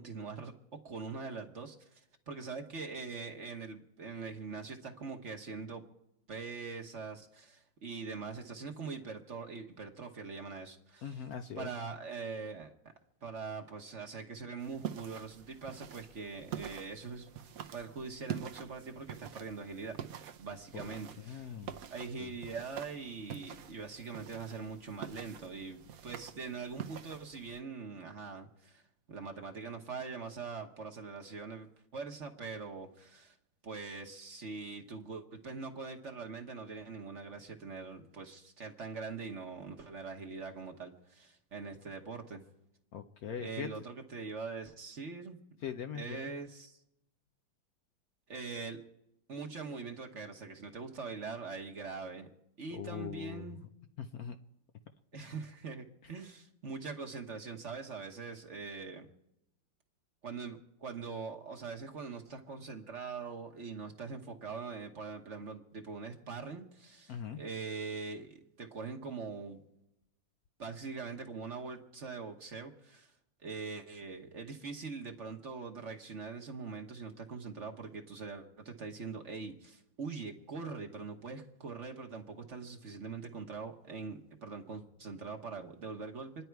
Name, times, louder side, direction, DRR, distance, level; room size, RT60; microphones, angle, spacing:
voice 1, 0.0-5.8 6.3-11.3 11.6-12.7 13.2-17.3 17.7-20.0 20.4-21.6 21.9-28.8 29.1-31.7 31.9-33.4 33.6-42.4 43.4-45.4 45.9-46.8 48.3-48.8 49.3-52.3 52.6-53.6 55.1-59.1 60.2-69.6 70.6-73.1 73.4-86.4, right 4 dB, 45° right, 3 dB, 1.3 m, -43 dB
voice 2, 11.0-11.7 20.7-20.9 21.3-21.8 22.2-22.3 42.9-43.7 45.6-46.3 52.7-53.6 54.0-54.4 67.1-67.4, left 8 dB, 65° left, 7 dB, 1.0 m, -41 dB
sound 1, 14.6-27.6, right 9 dB, 60° right, 1.0 m, -46 dB
26.5 x 10.5 x 4.6 m, 0.84 s
omnidirectional pair, 2.1 m